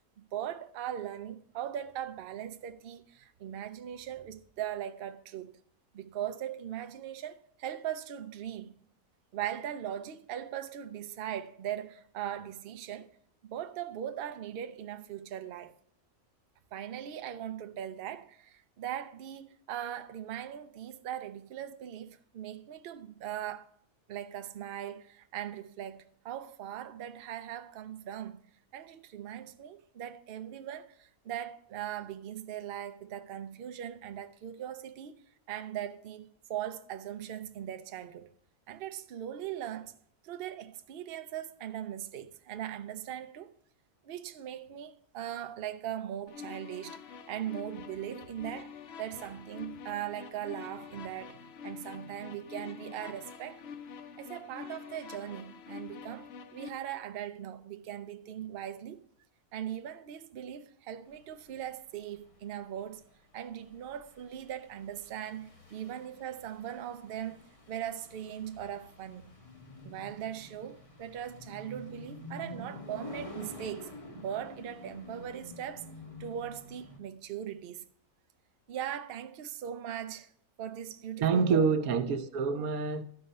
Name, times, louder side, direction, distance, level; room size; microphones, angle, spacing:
voice 1, 0.2-5.6 5.9-8.8 9.3-13.1 13.4-15.7 16.7-23.7 24.1-28.4 28.7-35.2 35.5-38.3 38.7-39.9 40.2-43.5 44.0-47.0 47.3-48.7 49.0-53.6 54.2-59.0 59.5-63.0 63.3-67.4 67.7-69.2 69.8-75.9 76.2-77.8 78.7-80.3 80.6-81.7, right 10 dB, 60° right, 0.6 m, -40 dB
sound 1, 46.3-56.7, left 6 dB, 60° left, 0.7 m, -46 dB
sound 2, 61.1-77.0, left 1 dB, 25° left, 1.2 m, -49 dB
voice 2, 81.2-83.0, right 5 dB, 85° right, 1.2 m, -27 dB
12.0 x 4.8 x 5.3 m
omnidirectional pair, 1.5 m